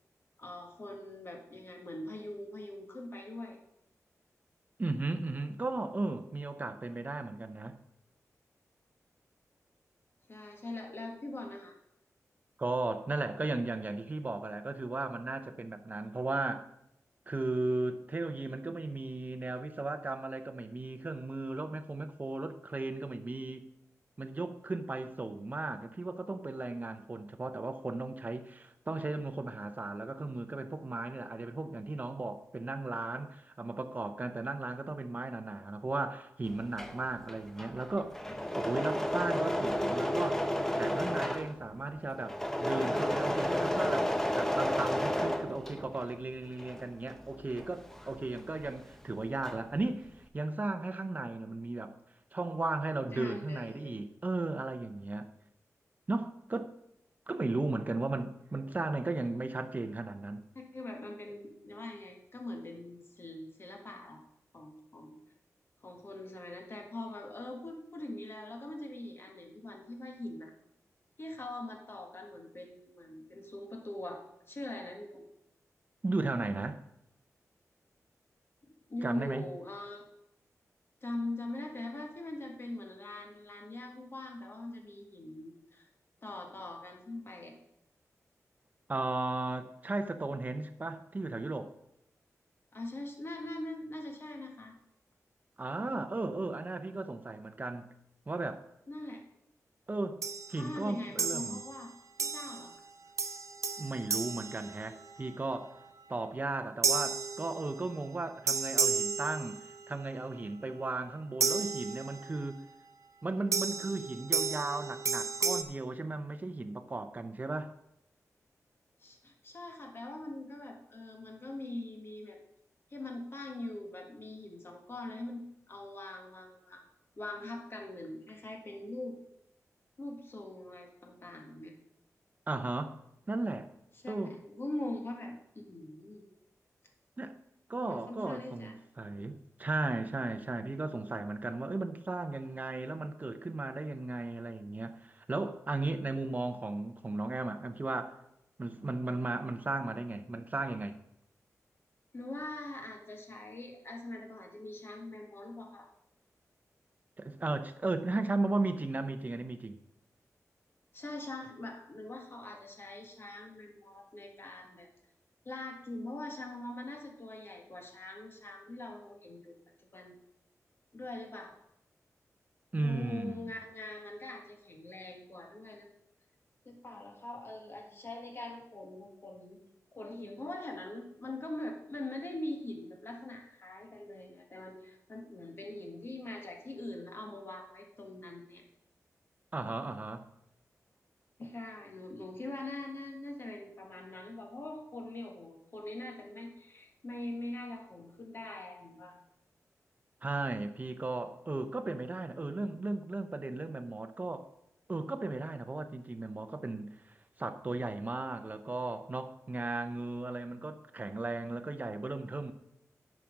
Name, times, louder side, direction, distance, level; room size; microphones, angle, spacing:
voice 1, 0.4-3.6 10.3-11.7 38.3-38.5 53.1-54.0 60.5-64.2 64.5-65.2 65.8-70.5 71.2-75.2 78.9-80.0 81.0-85.9 86.2-87.5 92.7-94.7 98.9-99.2 100.5-101.9 102.2-102.7 119.0-122.4 122.9-126.8 127.2-129.2 130.0-131.7 133.9-136.2 137.8-138.7 152.1-155.9 160.9-164.9 165.4-169.5 169.9-170.2 170.9-171.6 172.7-175.9 176.6-179.6 179.9-188.6 191.4-199.2, left 2 dB, 40° left, 1.7 m, -42 dB
voice 2, 4.8-7.8 12.6-16.7 17.3-23.7 24.2-38.2 38.6-40.4 40.7-52.0 52.3-55.3 56.1-56.7 57.3-60.4 76.0-76.8 79.0-79.4 88.9-91.7 95.6-97.9 98.3-98.6 99.9-100.2 100.5-101.6 103.8-105.8 106.1-112.7 113.2-117.7 132.5-133.0 133.3-133.7 134.1-134.4 137.2-137.4 137.7-148.2 148.6-151.0 157.2-159.8 172.7-173.5 189.5-190.2 200.2-204.5 204.9-212.5, right 2 dB, 30° right, 0.8 m, -36 dB
Engine / Mechanisms, 36.5-46.1 46.5-48.8 49.1-49.8, left 1 dB, 5° left, 0.7 m, -32 dB
sound 1, 100.2-100.6 101.2-101.8 102.2-102.8 103.2-105.3 106.8-108.0 108.5-109.9 111.4-112.4 113.5-115.6, right 5 dB, 60° right, 0.8 m, -33 dB
11.0 x 6.0 x 5.3 m
wide cardioid pair, 110°, 6 cm